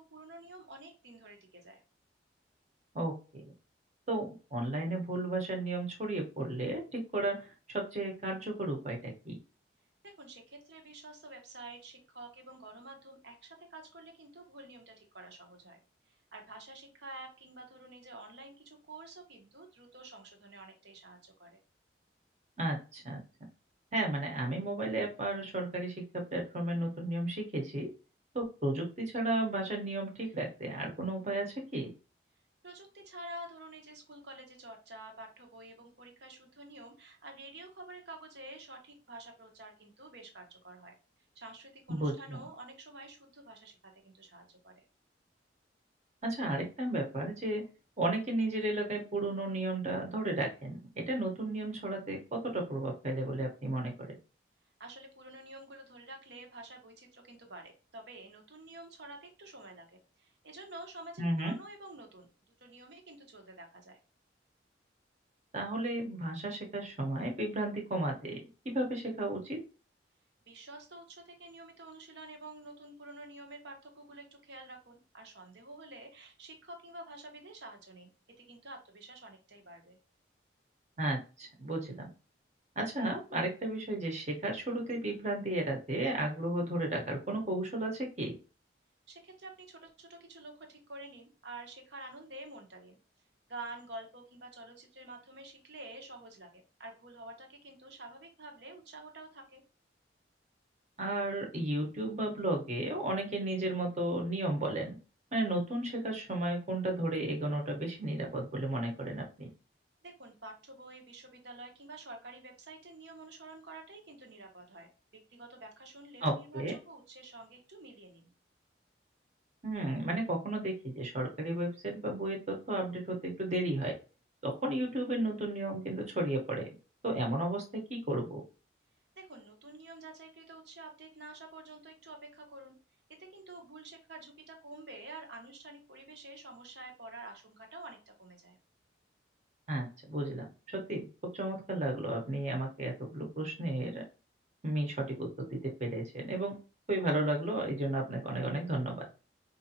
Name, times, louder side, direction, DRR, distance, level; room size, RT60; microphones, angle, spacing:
voice 1, 0.0-1.8 10.0-21.6 32.6-41.0 41.3-44.8 54.8-62.3 62.6-64.0 70.5-80.0 89.1-93.0 93.5-99.6 110.0-118.3 129.2-132.8 133.1-138.6, right 2 dB, 70° right, 3 dB, 1.1 m, -49 dB
voice 2, 4.1-9.4 22.6-23.2 23.9-27.9 28.3-31.9 41.9-42.4 46.2-47.6 48.0-53.9 61.2-61.5 65.5-68.4 68.6-69.6 81.0-82.1 82.8-88.3 101.0-105.0 105.3-109.5 116.2-116.7 119.6-124.0 124.4-126.7 127.0-128.4 139.7-144.0 144.6-146.6 146.9-149.1, right 1 dB, 40° right, 1 dB, 1.0 m, -34 dB
4.8 x 2.6 x 2.8 m, 0.33 s
head